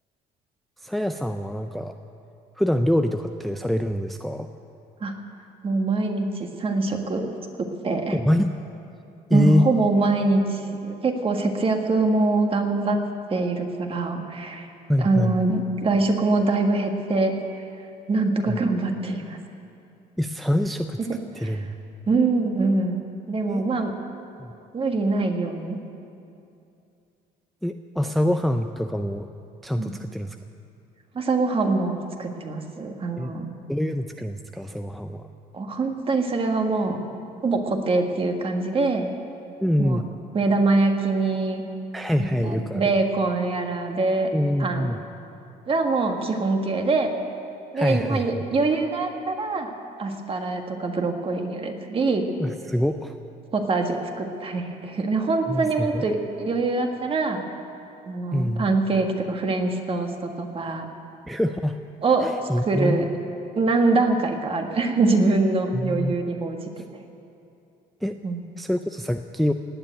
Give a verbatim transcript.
さやさんはなんか、普段料理とかってされるんですか？あ、もう毎日さん食作って、え、毎、えうん、ほー、ぼ毎日、結構節約も頑張っているから、はいはい。あの、外食もだいぶ減って、なんとかはい。頑張っています。え、さん食作ってるん？うんうん。でもえ、まあ、無理ないように。え、朝ごはんとかもちゃんとうん、作ってるんですか？朝ごはんも作ってます。あえ、の、どういうの作るんですか、朝ごはんは？本当にそれはもう、ほぼ固定っていう感じで、うん。もう、目玉焼きに、なんか、はいはい、よくある。ベーコンやらうで、パンん。がもう基本形で、で、まあ、はいはいよは余裕があったら、アスパラとかブロッコリー入れたり、い。うわすごっ。ポタージュ作ったり。で本当にもっとすごっ。余裕あったら、あの、パうん。ンケーキとかフレンチトーストとかうわ、を作やば。る何段階かある。自分の余裕に応じて。え、うんそれこそさっき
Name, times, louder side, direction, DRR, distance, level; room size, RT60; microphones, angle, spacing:
voice 1, 0.8-1.9 2.6-4.5 8.1-8.5 9.3-9.7 14.9-15.4 18.5-18.6 20.2-21.0 21.3-21.7 23.5-23.6 24.4-24.5 27.6-29.3 29.6-30.4 33.2-33.3 33.7-35.3 39.6-40.0 41.9-42.8 44.3-45.0 47.7-48.4 52.4-53.2 55.5-56.1 58.3-58.7 61.2-61.8 62.2-63.0 65.7-66.1 68.0-68.2 68.6-69.5, equal, ahead, 7 dB, 0.5 m, -25 dB
voice 2, 5.6-7.3 7.8-8.2 9.3-13.0 13.3-14.7 15.0-17.6 18.1-19.4 21.1-21.6 22.1-23.9 24.7-25.8 28.0-28.2 29.8-29.9 31.2-33.5 35.5-37.0 37.4-39.1 39.8-40.0 40.3-41.6 42.2-44.3 44.6-44.9 45.7-47.1 47.7-49.7 50.0-52.3 53.5-57.4 58.1-60.9 62.0-62.3 62.6-63.1 63.6-66.6 68.2-68.5, right 3 dB, 35° right, 4 dB, 1.8 m, -24 dB
17.5 x 9.1 x 9.1 m, 2.7 s
cardioid pair, 110°, 17 cm